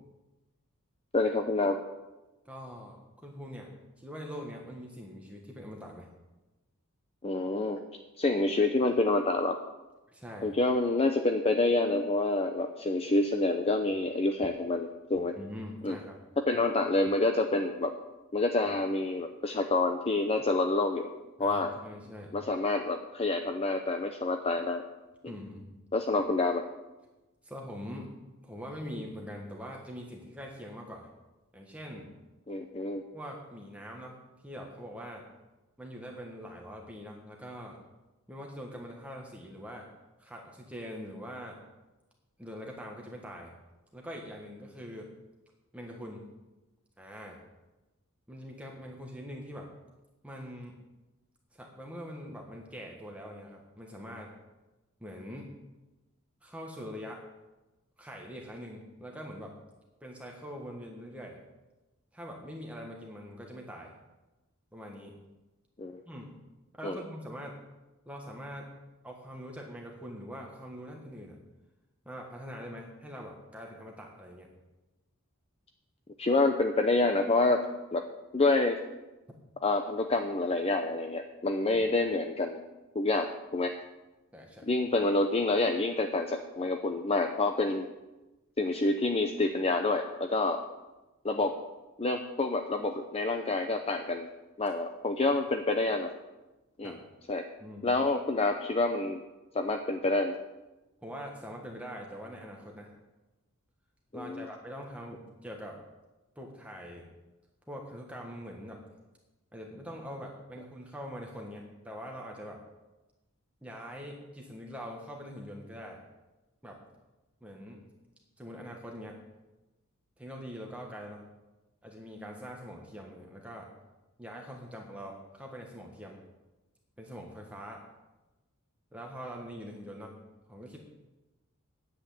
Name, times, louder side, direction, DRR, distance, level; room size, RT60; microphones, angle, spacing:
voice 1, 1.1-1.8 7.2-7.8 8.2-9.6 10.4-15.4 15.8-16.0 16.5-17.9 18.3-21.1 21.4-21.7 22.3-24.8 25.2-25.3 25.9-26.6 32.5-33.0 65.8-66.0 66.8-67.0 76.2-77.6 77.9-78.0 78.3-78.8 79.6-82.6 82.9-83.7 84.7-87.9 88.6-90.6 91.2-91.5 92.0-94.3 94.6-96.1 96.8-97.0 97.3-97.4 97.8-99.2 99.5-100.3 104.1-104.5, left 2 dB, 30° left, 6 dB, 0.6 m, -28 dB
voice 2, 2.4-3.7 4.0-6.1 10.1-10.5 15.4-16.2 21.4-22.4 25.2-25.7 27.4-28.1 28.4-31.1 31.5-32.1 33.1-34.2 34.4-35.2 35.8-37.8 38.3-39.9 40.2-41.6 42.4-43.5 43.9-45.1 45.7-46.2 47.0-47.4 48.3-49.7 50.2-50.8 51.5-54.3 55.0-55.5 56.4-57.2 58.0-59.5 60.0-61.4 62.1-63.9 64.7-65.2 66.0-66.3 66.7-67.6 68.0-68.7 69.0-71.4 72.0-74.5 81.7-81.9 84.3-84.7 96.8-97.0 97.6-97.9 101.0-102.9 104.1-105.8 106.3-107.1 107.7-108.8 109.5-112.6 113.6-116.0 116.6-116.8 117.4-117.8 118.4-119.2 120.2-121.2 121.8-123.7 124.2-126.2 127.0-127.9 128.9-130.1 130.5-130.8, equal, 5° right, -1 dB, 1.4 m, -43 dB
10.0 x 8.2 x 8.5 m, 1.1 s
head